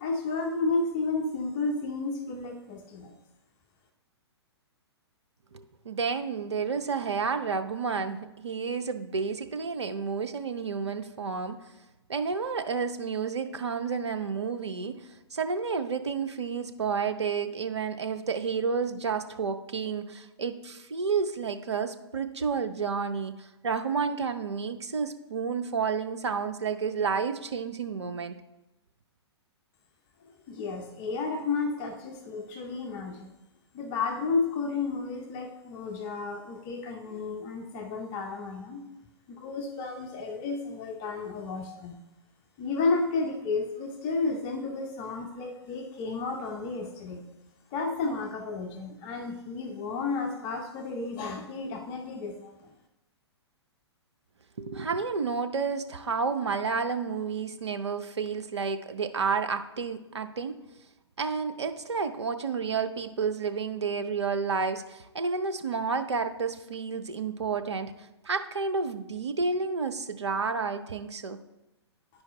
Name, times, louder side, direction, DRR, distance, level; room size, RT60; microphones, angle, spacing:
voice 1, 0.0-3.2 30.5-33.3 33.7-38.8 39.3-42.0 42.6-47.2 47.7-52.7, left 4 dB, 30° left, 3 dB, 0.8 m, -32 dB
voice 2, 5.5-11.6 12.1-28.3 54.6-60.5 61.2-71.4, right 5 dB, 75° right, 8 dB, 0.6 m, -30 dB
10.5 x 4.8 x 3.1 m, 0.98 s
figure-of-eight pair, 115°, 14 cm